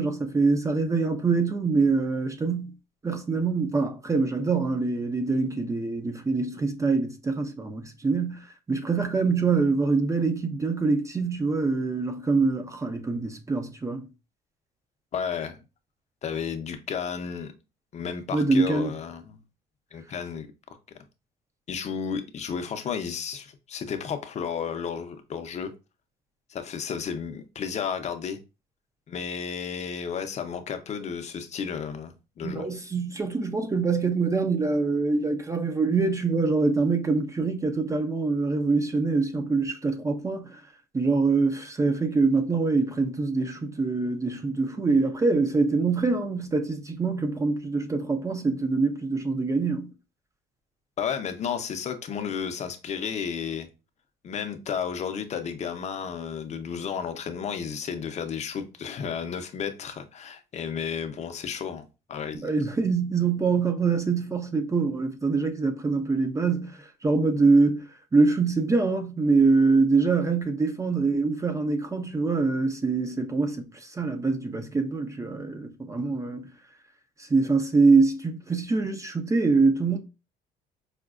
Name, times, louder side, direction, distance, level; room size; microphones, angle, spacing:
voice 1, 0.0-2.7 3.0-14.1 18.3-18.9 32.4-40.6 40.9-49.9 62.4-76.4 77.2-80.0, right 4 dB, 20° right, 0.4 m, -24 dB
voice 2, 15.1-15.6 16.2-17.5 17.9-19.4 19.9-20.5 21.7-25.7 26.5-28.4 29.1-32.7 51.0-53.7 54.2-62.5, left 7 dB, 40° left, 0.5 m, -32 dB
4.9 x 2.1 x 2.4 m
cardioid pair, 110°, 17 cm